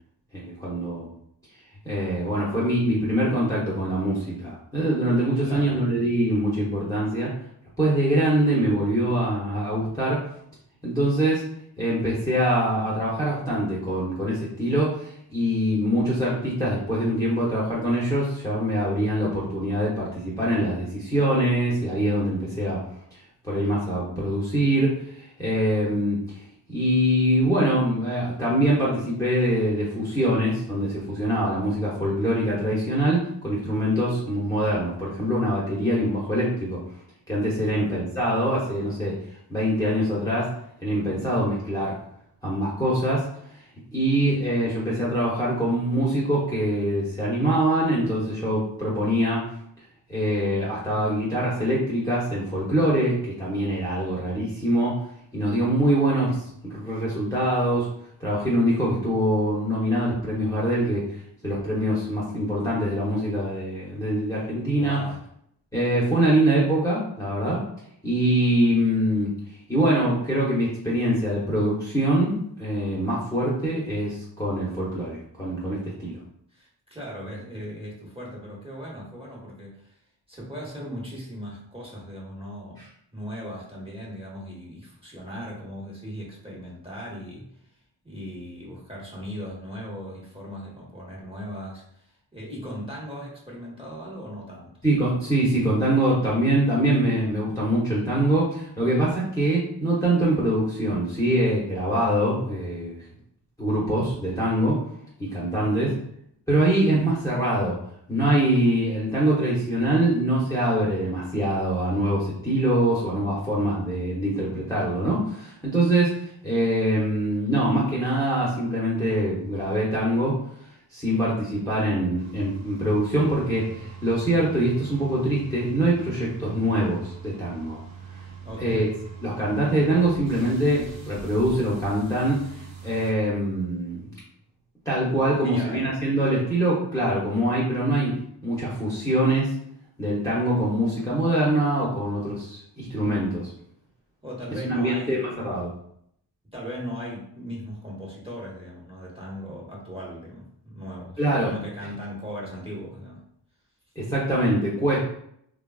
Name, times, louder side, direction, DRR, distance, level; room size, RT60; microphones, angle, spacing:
voice 1, 0.3-1.1 1.8-7.3 7.8-10.2 10.8-11.4 11.8-22.8 23.4-36.8 37.3-39.2 39.5-40.5 40.8-42.0 42.4-43.2 43.9-49.5 50.1-55.0 55.3-56.4 56.6-57.9 58.2-61.1 61.4-65.0 65.7-67.6 68.0-69.3 69.7-76.2 94.8-102.9 103.6-104.8 105.2-105.9 106.5-107.8 108.1-120.4 120.9-127.8 128.6-128.9 129.2-134.1 134.8-138.1 138.4-139.5 140.0-143.5 144.6-145.7 151.2-151.5 154.0-155.0, right 1 dB, 10° left, -7 dB, 0.9 m, -24 dB
voice 2, 5.4-5.8 37.6-38.0 64.8-65.2 76.5-80.0 80.3-82.8 83.1-87.5 88.0-94.8 105.6-106.0 128.4-128.9 135.2-135.9 144.2-145.7 146.5-153.2, equal, 15° right, -5 dB, 1.2 m, -38 dB
sound 1, 122.2-133.1, right 6 dB, 40° right, 0.9 m, -42 dB
3.3 x 2.3 x 2.3 m, 0.70 s
cardioid pair, 45°, 44 cm